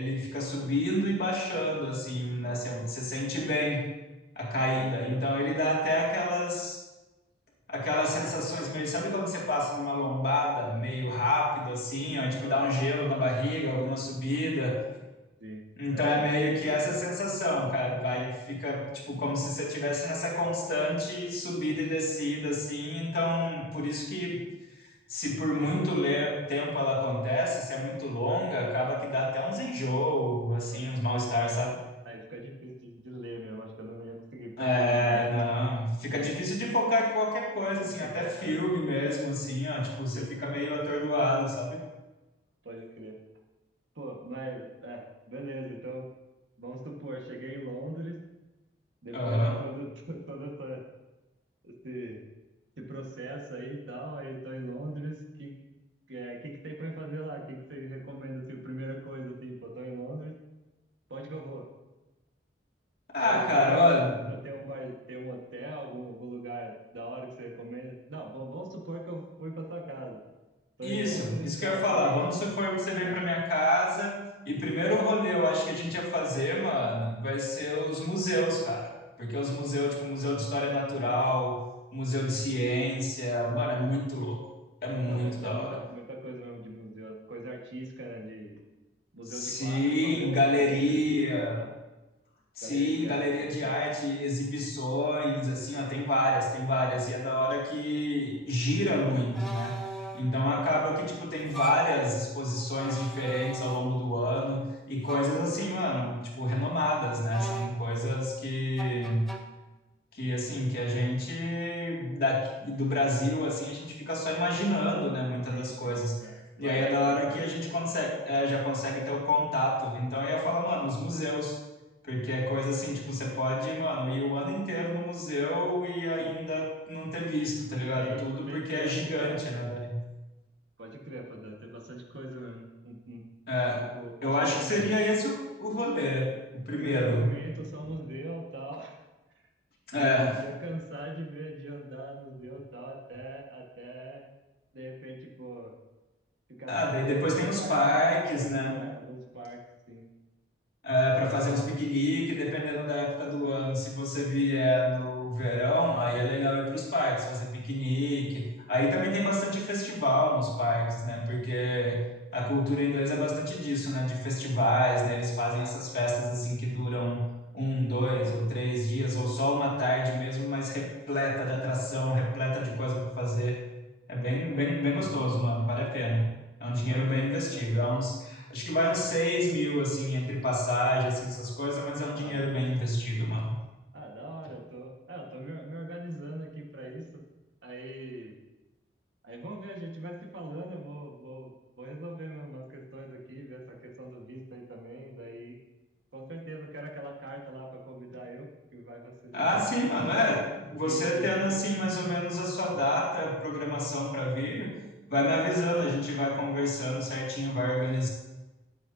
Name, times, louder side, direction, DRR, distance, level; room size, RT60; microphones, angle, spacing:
voice 1, 0.0-3.9 4.4-6.8 7.7-14.8 15.8-24.4 25.1-31.8 34.6-41.8 49.1-49.6 63.1-64.2 70.8-78.9 79.2-81.6 81.9-84.4 84.8-85.7 89.3-91.6 92.6-99.8 100.1-109.3 110.1-116.1 116.6-121.6 122.1-129.9 133.5-133.9 134.2-137.3 139.9-140.4 146.7-148.8 150.8-162.0 162.3-167.2 167.5-173.6 174.1-176.2 176.6-183.5 199.3-204.7 205.1-208.1, left 1 dB, 55° left, -4 dB, 2.3 m, -28 dB
voice 2, 4.6-5.2 12.4-12.8 14.3-14.4 15.4-15.6 15.9-16.5 30.7-31.1 31.4-31.6 32.0-35.3 36.1-36.2 37.7-38.6 40.1-40.4 42.6-43.2 43.9-46.1 46.6-48.2 49.0-50.8 51.6-52.2 52.8-55.5 56.1-60.4 61.1-61.7 63.2-70.2 70.8-72.3 73.0-73.2 74.8-75.0 85.1-88.6 89.1-91.7 92.6-93.3 93.6-93.7 115.5-117.3 126.2-126.3 127.6-129.7 130.8-133.2 133.9-134.9 136.7-139.0 139.9-144.3 144.7-145.7 146.6-150.0 151.1-151.7 172.7-172.8 174.5-174.6 176.8-177.9 182.1-182.5 183.9-187.2 187.6-188.4 189.2-195.6 196.1-199.9 200.8-201.6, right 1 dB, 85° right, 1 dB, 1.5 m, -41 dB
sound 1, 96.5-96.6 97.5-97.6 99.3-100.4 101.4-102.0 102.7-104.2 105.0-105.4 107.3-108.1 108.8-109.4, right 2 dB, ahead, 0.8 m, -40 dB
11.5 x 7.9 x 2.7 m, 1.1 s
head